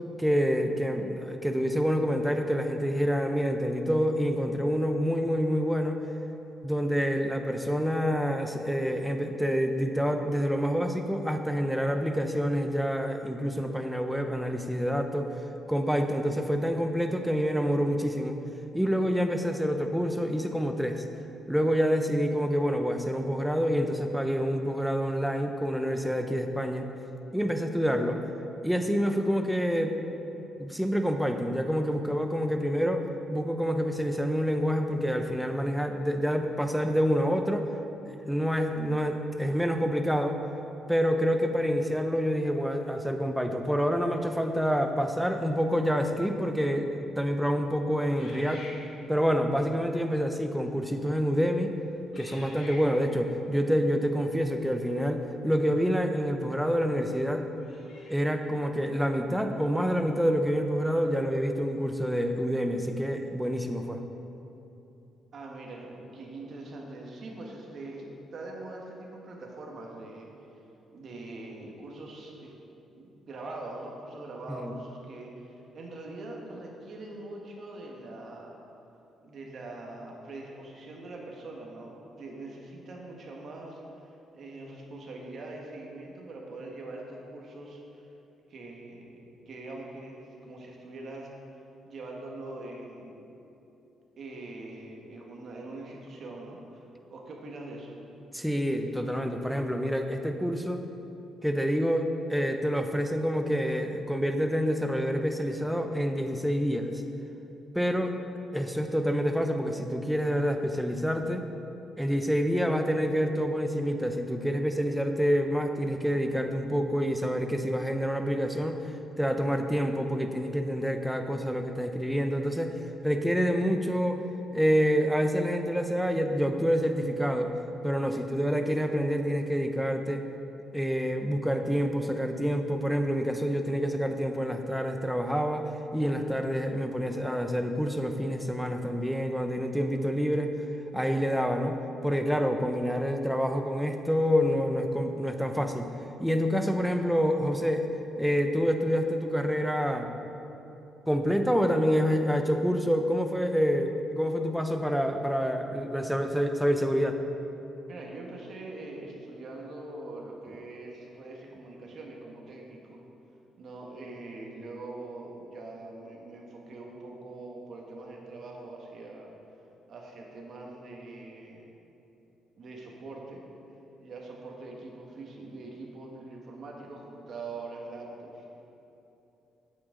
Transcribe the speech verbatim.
que, que, que tuviese buenos comentarios, que la gente dijera, mira, entendí todo, y encontré uno muy, muy, muy bueno, donde la persona eh, empe- te dictaba desde lo más básico hasta generar aplicaciones ya, incluso una página web, análisis de datos con Python. Entonces fue tan completo que a mí me enamoró muchísimo. Y luego ya empecé a hacer otro curso, hice como tres. Luego ya decidí como que, bueno, voy a hacer un posgrado y entonces pagué un posgrado online con una universidad de aquí de España y empecé a estudiarlo. Y así me fui como que siempre con Python, ya como que buscaba como que primero busco como que especializarme en un lenguaje porque al final manejar, de- ya pasar de uno a otro eh, no es, no es, es menos complicado, pero creo que para iniciarlo yo dije voy a hacer con Python. Por ahora no me ha hecho falta pasar un poco JavaScript porque también probaba un poco en React, pero bueno, básicamente yo empecé así con cursitos en Udemy que son bastante buenos. De hecho, yo te, yo te confieso que al final lo que yo vi en, la- en el posgrado de la universidad era como que la mitad o más de la mitad de lo que vi en el posgrado ya lo había visto en un curso de Udemy, así que buenísimo fue. Ah, mira, qué, qué interesante. Sí, pues este, sí, está de moda este tipo de plataformas de, de cursos eh, grabados, ¿no? Cursos grabados, Ujú. cursos que en realidad requieren mucho de la, de la predisposición de la persona, ¿no? De- necesitas mucho más eh, responsabilidad y seguimiento para poder llevar estos cursos que, que digamos que es como si estuvieras llevándolo eh, en una, en una institución, ¿no? ¿O qué opinas de eso? Sí, totalmente. Por ejemplo, mira, este curso que te digo, eh, te lo ofrecen como que conviértete en desarrollador especializado en dieciséis días. Pero eso es totalmente falso porque si tú quieres de verdad especializarte, en dieciséis días vas a tener que ver todo por encimita. Si tú quieres especializarte más, tienes que dedicarte un poco y saber que si vas a generar una aplicación, te va a tomar tiempo porque tienes que entender cada cosa de lo que estás escribiendo. Entonces, requiere de mucho, eh, a veces la gente le hace, ah, ya, yo obtuve el certificado, pero no, si tú de verdad quieres aprender, tienes que dedicarte, eh, buscar tiempo, sacar tiempo. Por ejemplo, en mi caso yo tenía que sacar tiempo en las tardes, trabajaba y en las tardes me ponía a hacer el curso, los fines de semana también, cuando tenía un tiempito libre, ahí le daba, ¿no? Porque claro, combinar el trabajo con esto no, no es, com- no es tan fácil. Y en tu caso, por ejemplo, José, eh, ¿tú estudiaste tu carrera completa o también has, has hecho curso? ¿Cómo fue, eh, cómo fue tu paso para, para la ciber- ciberseguridad? Mira, yo empecé eh, estudiando lo que es redes y comunicaciones como técnico, ¿no? Eh, luego ya me, me enfoqué un poco por temas de trabajo hacia, hacia temas de, de soporte, ya soporte de equipos físicos, de equipos microinformáticos, computadoras, laptops.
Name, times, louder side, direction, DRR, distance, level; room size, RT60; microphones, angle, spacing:
voice 1, 0.2-6.0 6.6-15.3 15.7-18.4 18.7-21.0 21.5-26.9 27.3-28.2 28.6-30.0 30.3-33.1 33.3-37.7 38.1-40.4 40.9-48.7 49.1-51.7 52.2-57.5 58.1-64.0 74.5-74.8 98.3-100.8 101.4-106.9 107.7-108.2 108.5-111.5 112.0-118.8 119.2-124.2 124.5-127.6 127.8-130.2 130.7-140.5 140.9-141.8 142.0-145.9 146.2-147.9 148.2-150.3 151.1-157.2, equal, ahead, 5 dB, 0.6 m, -27 dB
sound 1, 48.2-49.3 50.1-50.4 51.0-51.4 52.1-53.3 56.0-56.1 57.6-58.4, left 2 dB, 75° left, 1.6 m, -48 dB
voice 2, 65.3-68.0 68.3-70.3 70.9-72.5 73.0-78.6 79.2-88.1 88.5-89.2 89.4-91.3 91.8-93.2 94.2-96.8 97.1-98.0 157.9-163.0 163.6-169.3 169.9-171.6 172.6-173.4 174.0-178.4, right 2 dB, 55° right, -1 dB, 1.4 m, -43 dB
8.4 x 7.6 x 3.8 m, 3.0 s
cardioid pair, 90°, 0 cm